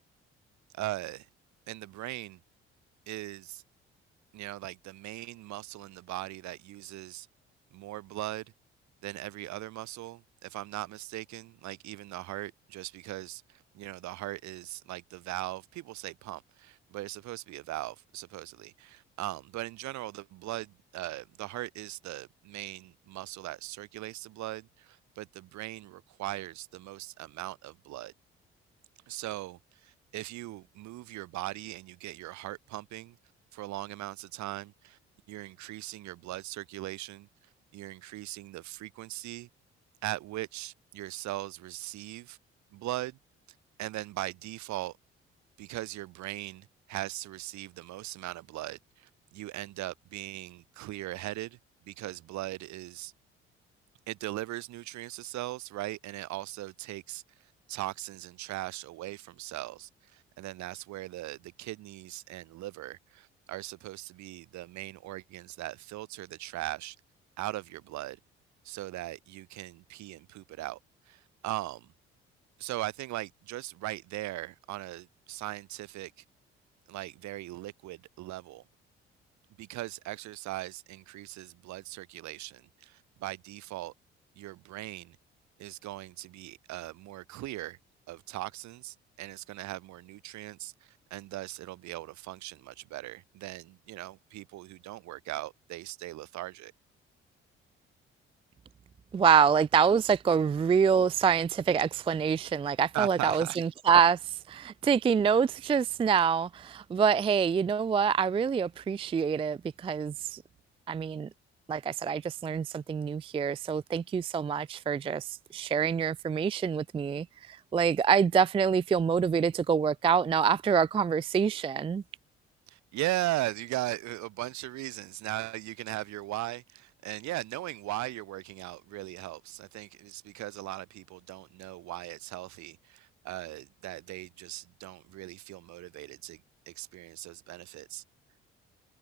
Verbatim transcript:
Uh, and the brain is, you know, like the main muscle in the body that uses more blood than every other muscle, if I'm not mistaken, like even the heart, just because, you know, the heart is like the valve. People say pump, but it's supposed to be a valve, supposedly. Um, but in general, the blood, uh, the heart is the main muscle that circulates the blood, but the brain requires the most amount of blood. So if you move your body and you get your heart pumping for long amounts of time, you're increasing your blood circulation, you're increasing the frequency at which your cells receive blood, and then by default, because your brain has to receive the most amount of blood, you end up being clear-headed because blood is it delivers nutrients to cells, right? And it also takes toxins and trash away from cells. And then that's where the the kidneys and liver are supposed to be the main organs that filter the trash out of your blood so that you can pee and poop it out. Um, so I think like just right there on a scientific, like very liquid level, because exercise increases blood circulation, by default, your brain is going to be uh, more clear of toxins and it's going to have more nutrients, and thus it'll be able to function much better than, you know, people who don't work out, they stay lethargic. Wow, like that was like a real scientific explanation. Like I felt like I was in class taking notes just now. But hey, you know what? I really appreciate it because I mean, like I said, I just learned something new here. So thank you so much for just sharing your information with me. Like I definitely feel motivated to go work out now after our conversation. Yeah, you got a a bunch of reasons. Now you can have your why. And yeah, knowing why you're working out really helps. I think it's because a lot of people don't know why it's healthy, uh, that they just don't really feel motivated to experience those benefits.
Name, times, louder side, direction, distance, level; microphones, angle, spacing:
voice 1, 0.7-1.3 1.7-2.4 3.1-3.6 4.3-7.3 7.7-8.5 9.0-28.1 29.1-33.2 33.5-35.0 35.3-37.3 37.7-39.5 40.0-42.4 42.7-43.2 43.8-44.9 45.6-51.6 51.9-53.1 54.1-57.2 57.7-67.0 67.4-68.2 68.6-70.8 71.1-71.9 72.6-76.1 76.9-78.6 79.6-83.9 84.4-85.2 85.6-87.8 88.1-96.7 102.9-103.6 122.7-138.0, right 16 dB, 60° right, 2.4 m, -39 dB
voice 2, 99.1-110.4 110.9-111.3 111.7-122.0, right 6 dB, 20° right, 0.4 m, -26 dB
figure-of-eight pair, 45°, 32 cm